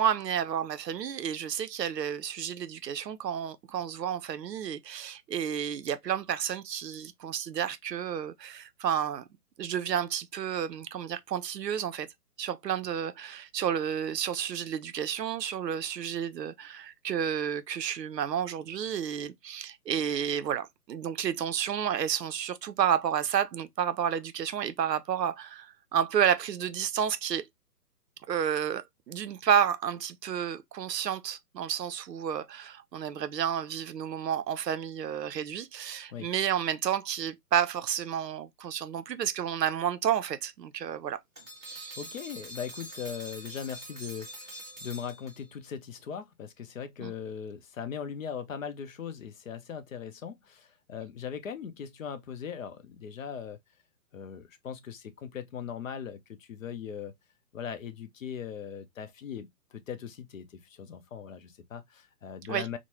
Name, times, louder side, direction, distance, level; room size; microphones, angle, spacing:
voice 1, 0.0-9.2 9.6-12.1 12.4-27.5 28.3-41.2 41.6-42.0 47.0-47.1 62.5-62.7, right 9 dB, 90° right, 0.6 m, -31 dB
sound 1, 41.4-45.7, right 1 dB, 5° right, 0.5 m, -45 dB
voice 2, 42.0-44.5 44.8-53.6 54.1-57.1 57.5-62.8, left 8 dB, 55° left, 0.6 m, -39 dB
3.1 x 2.1 x 2.8 m
figure-of-eight pair, 140°, 48 cm